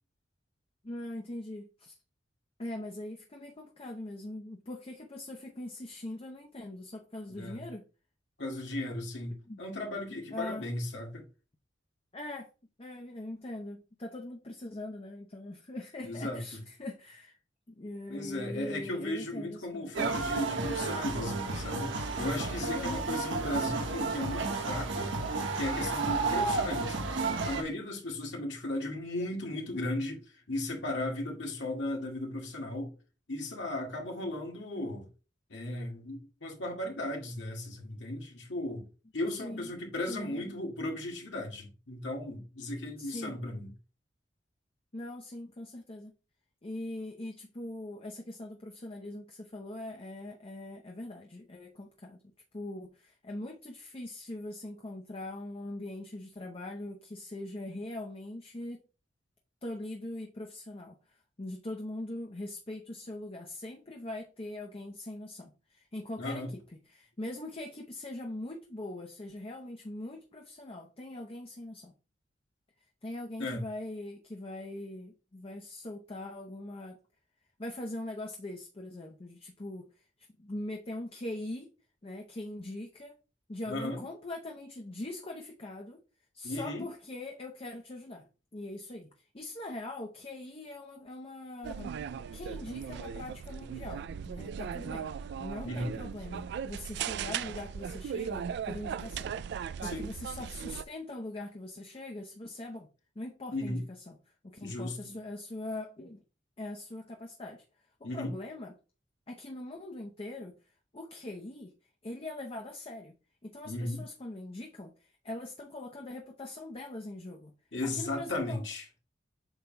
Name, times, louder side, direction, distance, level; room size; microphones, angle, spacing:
voice 1, 0.8-1.9 2.6-7.8 9.5-9.6 10.3-10.7 12.1-12.5 12.8-17.4 17.7-20.1 22.7-23.0 39.3-39.7 40.1-40.5 43.0-43.4 44.9-46.2 46.6-58.8 59.6-71.9 73.0-77.0 77.6-79.9 80.4-81.7 82.0-83.2 83.5-86.0 86.3-88.2 88.5-91.9 92.3-95.1 95.4-99.3 99.8-102.9 103.2-104.2 104.4-106.2 106.6-107.6 108.0-108.7 109.3-110.6 110.9-111.7 112.0-113.2 113.4-117.5 117.8-118.7, left 1 dB, 30° left, 0.7 m, -42 dB
voice 2, 7.3-7.6 8.4-11.2 16.0-16.6 18.1-25.1 25.5-27.1 27.4-32.9 33.3-35.1 35.5-38.9 39.1-43.7 66.2-66.5 73.4-73.6 83.7-84.0 86.4-86.9 95.6-96.0 99.8-100.1 103.5-103.8 104.6-105.1 108.0-108.3 113.7-114.0 117.7-118.8, left 1 dB, 75° left, 1.9 m, -36 dB
sound 1, 19.9-27.6, right 3 dB, 90° right, 1.3 m, -32 dB
sound 2, 91.6-100.8, right 7 dB, 65° right, 0.3 m, -38 dB
7.9 x 5.5 x 2.2 m
head